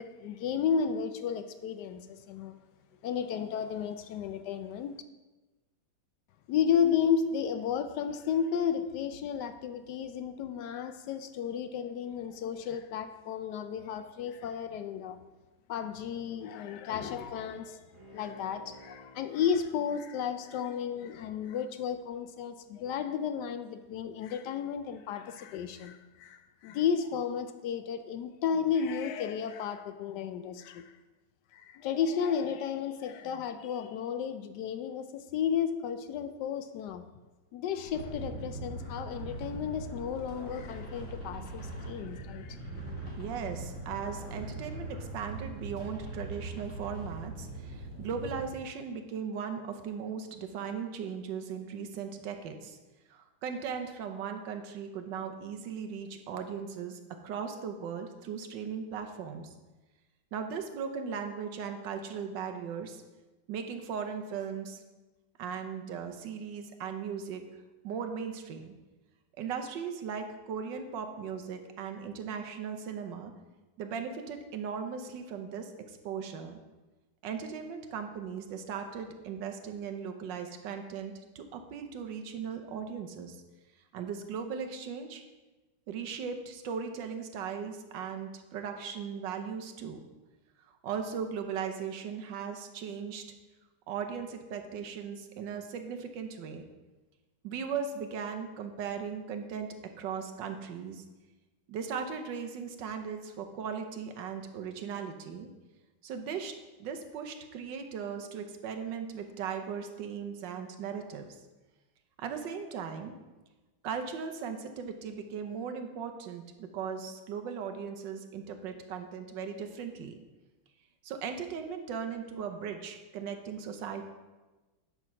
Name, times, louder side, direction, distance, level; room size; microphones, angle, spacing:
voice 1, 0.0-2.6 3.0-4.9 6.5-15.2 15.7-17.8 18.1-30.9 31.5-37.1 37.5-42.6, left 7 dB, 75° left, 1.0 m, -33 dB
Bowed string instrument, 17.9-22.5 22.9-23.0, left 1 dB, 15° right, 2.1 m, -55 dB
sound 1, 37.9-48.4, right 2 dB, 45° left, 2.1 m, -41 dB
voice 2, 43.2-52.8 53.1-59.5 60.3-63.0 63.5-64.8 65.4-67.4 67.8-68.7 69.4-73.3 73.8-76.6 77.2-83.4 83.9-85.2 85.9-90.0 90.8-93.2 93.9-96.7 97.4-99.7 100.0-101.0 101.7-105.5 106.0-106.5 106.8-111.4 112.2-113.2 113.8-120.2 121.0-124.1, right 6 dB, 70° right, 1.4 m, -38 dB
9.7 x 4.4 x 5.8 m
omnidirectional pair, 2.2 m